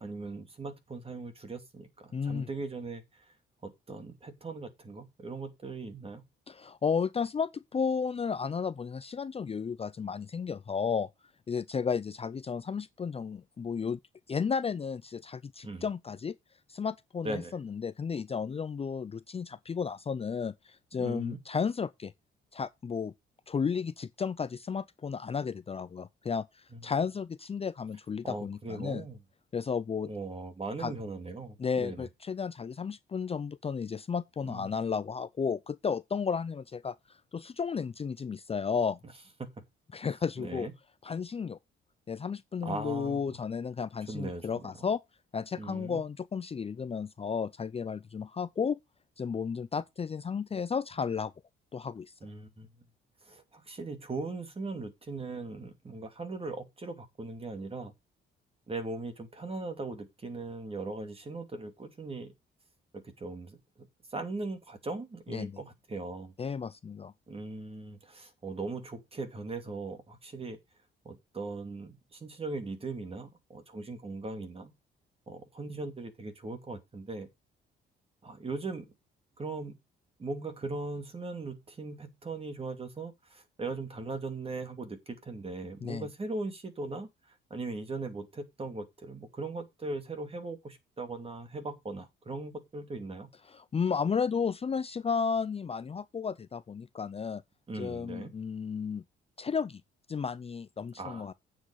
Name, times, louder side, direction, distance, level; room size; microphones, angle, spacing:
voice 1, 0.0-3.3 3.6-6.2 15.6-15.9 17.2-17.6 21.0-21.4 26.7-26.8 28.2-29.2 30.1-32.1 34.5-34.7 40.4-40.7 42.6-43.3 44.1-44.8 45.6-46.0 52.2-52.7 53.2-57.9 58.7-62.3 62.9-66.3 67.3-70.6 71.0-74.7 75.3-77.3 78.2-78.9 79.4-79.7 80.2-93.3 97.7-98.3 101.0-101.3, right 3 dB, 30° right, 2.6 m, -39 dB
voice 2, 2.1-2.5 6.5-11.1 11.5-14.0 14.3-16.4 16.7-22.1 22.5-23.1 23.5-29.0 29.5-30.1 30.8-30.9 31.6-39.0 39.9-40.7 41.0-41.6 42.1-45.0 45.3-48.8 49.2-51.3 51.7-52.1 65.3-65.5 66.4-67.1 85.8-86.1 93.5-97.4 97.7-99.0 99.4-99.8 100.1-101.3, left 6 dB, 30° left, 0.6 m, -33 dB
9.0 x 7.7 x 4.8 m
cardioid pair, 90°, 20 cm